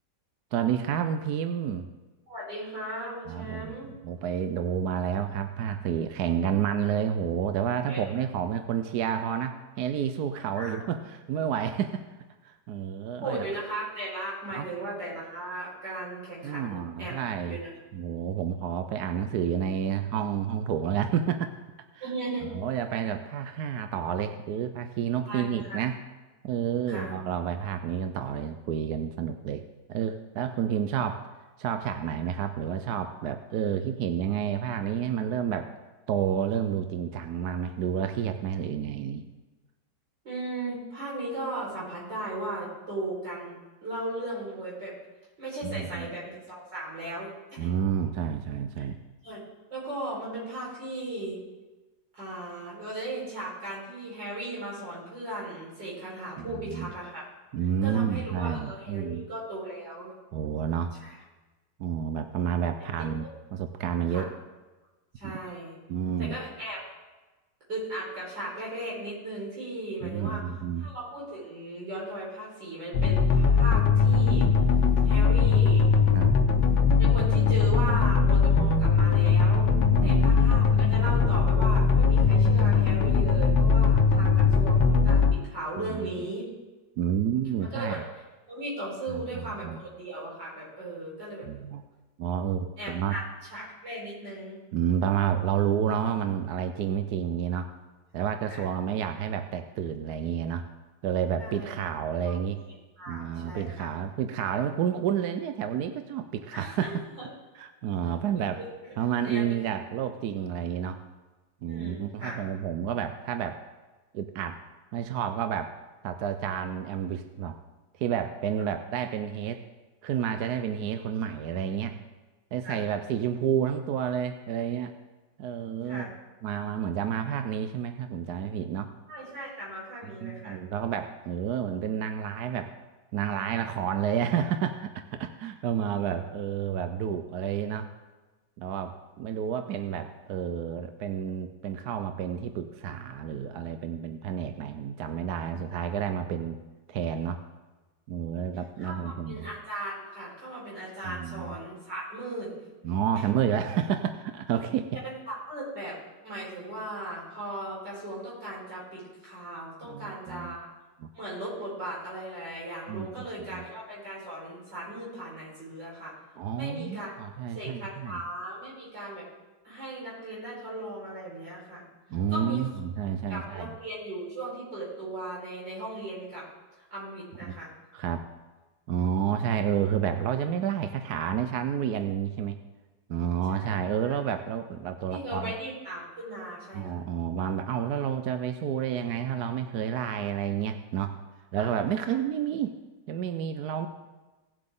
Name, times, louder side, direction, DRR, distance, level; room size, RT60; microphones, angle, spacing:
voice 1, 0.5-1.9 3.3-12.0 12.4-13.4 14.5-14.7 16.4-17.6 17.9-21.5 22.5-26.0 26.4-29.6 29.9-31.2 31.6-35.7 36.1-39.3 45.6-46.1 47.6-49.0 56.4-56.9 57.5-59.3 60.3-60.9 61.8-63.2 63.5-64.3 65.2-65.4 65.9-66.4 70.0-70.9 76.1-76.4 79.9-80.6 83.6-83.7 84.1-84.5 85.9-86.1 87.0-88.0 89.1-89.8 91.4-91.8 92.2-93.2 94.7-97.7 98.1-100.7 101.0-102.6 103.1-106.9 107.6-108.6 109.0-111.0 111.6-113.6 114.1-114.6 114.9-115.7 116.0-117.6 118.0-119.6 120.0-122.0 122.5-124.9 125.4-126.1 126.4-128.9 130.0-132.8 133.1-137.9 138.6-146.6 146.9-147.4 148.1-149.5 151.0-151.6 152.8-154.9 159.8-160.5 161.0-161.1 162.9-163.1 163.5-163.6 166.4-168.2 172.1-173.8 177.4-177.6 177.9-178.2 178.9-182.6 183.1-185.5 186.7-191.2 191.5-192.7 193.1-193.9, right 9 dB, 70° right, 8 dB, 1.1 m, -30 dB
voice 2, 2.3-3.9 7.9-8.1 10.6-10.9 13.2-17.2 17.5-17.8 22.0-22.5 25.3-25.8 26.9-27.2 40.2-44.9 45.4-47.7 48.8-48.9 49.2-49.4 49.7-51.4 52.1-57.3 57.8-60.1 61.0-61.2 63.2-63.3 64.1-64.3 65.2-65.8 66.2-66.9 67.7-70.4 70.8-74.5 75.0-75.9 77.0-79.7 80.0-86.5 87.6-88.1 88.5-91.5 92.8-94.6 98.5-98.7 101.4-101.7 102.2-102.3 103.0-103.9 106.5-107.3 108.3-109.5 111.7-112.4 118.6-118.7 122.6-122.8 125.8-126.1 129.1-130.6 148.8-152.5 154.9-160.7 161.1-166.1 166.6-167.2 167.5-169.3 169.6-171.8 172.3-172.6 173.3-176.5 176.9-177.7 183.5-184.4 185.1-187.0 191.6-191.7 192.1-192.2, right 1 dB, 85° right, -6 dB, 5.3 m, -37 dB
sound 1, 72.9-85.3, left 5 dB, 85° left, 1.5 m, -21 dB
18.5 x 7.8 x 3.7 m, 1.2 s
omnidirectional pair, 1.9 m